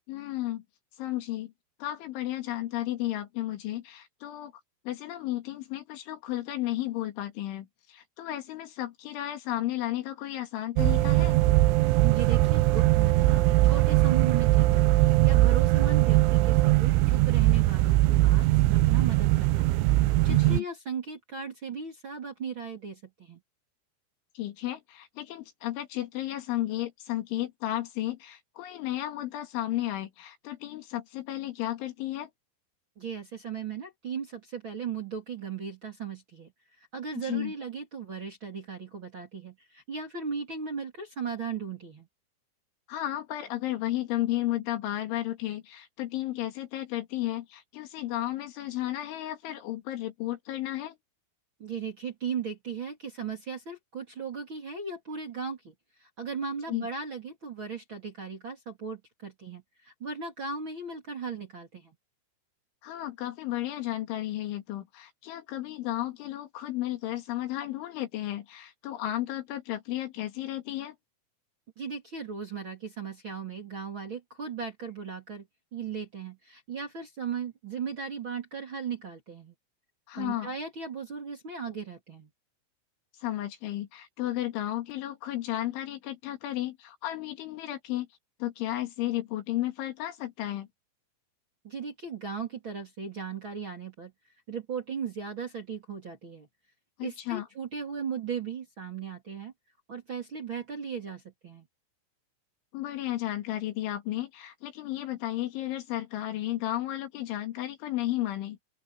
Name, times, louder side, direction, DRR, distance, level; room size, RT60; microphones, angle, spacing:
voice 1, 0.1-0.6 1.0-1.5 1.8-4.5 4.9-11.4 20.3-20.6 24.4-32.3 37.2-37.5 42.9-51.0 56.7-56.9 62.8-71.0 80.1-80.5 83.2-88.1 88.4-90.7 97.0-97.5 102.7-108.6, left 14 dB, 70° left, 4.3 m, -33 dB
sound 1, 10.8-20.6, right 17 dB, 80° right, 2.9 m, -21 dB
voice 2, 12.0-23.4 33.0-36.5 36.8-42.1 51.6-55.7 56.0-61.9 71.8-75.5 75.7-79.5 80.1-82.3 91.6-94.1 94.5-96.5 97.0-99.5 99.9-101.7, right 6 dB, 30° right, 2.6 m, -37 dB
open air
omnidirectional pair, 5.8 m